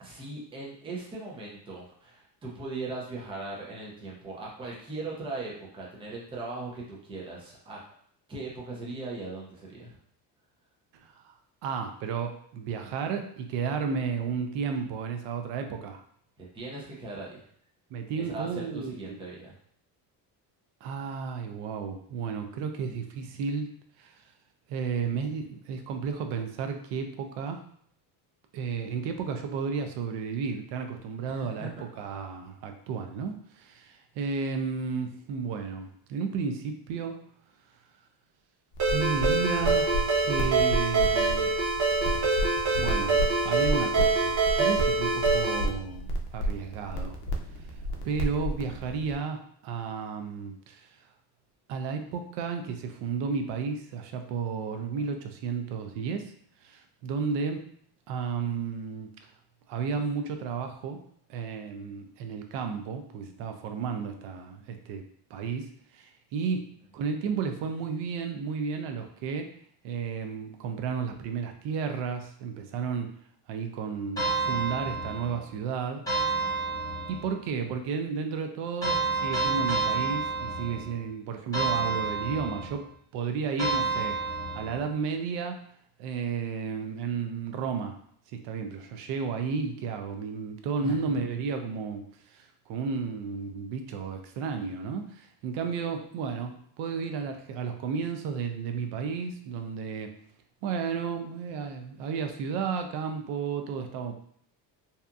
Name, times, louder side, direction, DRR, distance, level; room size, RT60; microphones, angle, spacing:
voice 1, 0.0-7.8 8.3-10.0 16.4-17.4 18.3-19.5 31.3-31.9 54.9-55.0 90.8-91.0, right 3 dB, 15° right, -4 dB, 0.4 m, -39 dB
voice 2, 11.0-11.3 11.6-16.0 17.9-19.2 20.8-23.7 24.0-24.2 24.7-27.6 28.5-31.7 32.0-37.2 38.9-41.5 42.8-43.2 43.4-47.2 48.0-50.9 51.7-56.3 56.6-57.6 58.1-59.1 59.7-61.0 61.3-65.0 65.3-65.7 65.9-66.7 66.9-69.5 69.8-73.1 73.5-76.0 76.4-76.5 77.1-82.9 83.1-84.2 84.5-85.6 86.0-88.0 88.3-92.0 92.3-100.1 100.6-104.1, right 5 dB, 85° right, 6 dB, 0.5 m, -33 dB
sound 1, 38.7-49.2, right 1 dB, 70° left, 0.6 m, -32 dB
Ringtone, 38.8-45.7, right 3 dB, 45° right, 0.7 m, -25 dB
sound 2, 74.2-75.5 76.1-77.4 78.8-81.0 81.5-82.8 83.6-84.9, right 4 dB, 10° left, 0.9 m, -29 dB
2.8 x 2.5 x 2.3 m, 0.62 s
cardioid pair, 165°, 41 cm